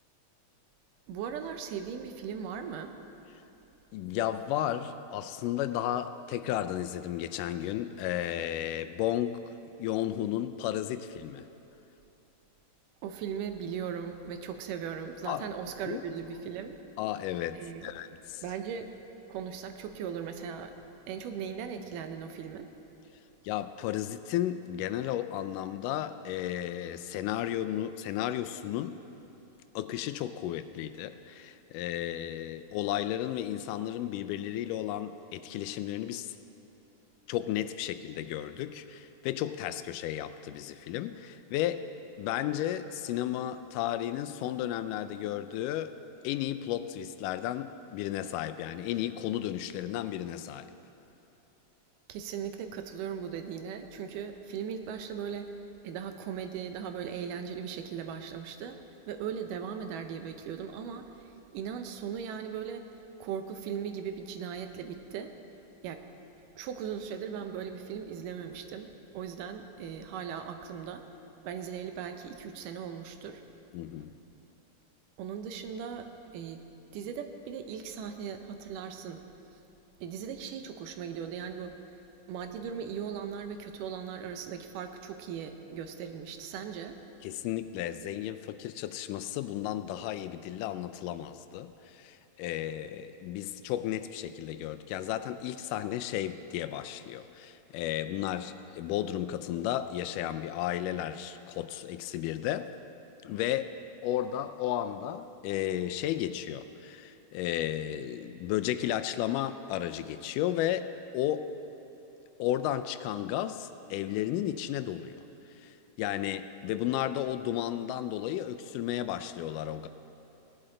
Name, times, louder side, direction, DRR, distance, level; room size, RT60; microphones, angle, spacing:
voice 1, 1.1-3.0 13.0-16.8 17.5-17.9 18.4-18.9 19.3-20.8 21.1-22.7 52.1-55.6 55.8-58.8 59.1-62.9 63.2-65.3 65.8-66.0 66.6-71.1 71.5-73.4 75.2-76.7 76.9-79.2 80.0-81.8 82.3-87.0, right 7 dB, 85° right, 7 dB, 2.3 m, -38 dB
voice 2, 3.9-9.4 9.8-11.4 15.3-15.4 15.9-16.0 17.0-18.4 23.5-29.0 29.8-36.4 37.3-41.9 42.2-45.9 46.2-50.7 73.7-74.1 87.2-102.7 103.2-103.7 104.0-111.5 112.4-115.2 115.6-119.9, left 12 dB, 90° left, 11 dB, 2.1 m, -33 dB
18.0 x 11.0 x 3.8 m, 3.0 s
omnidirectional pair, 3.7 m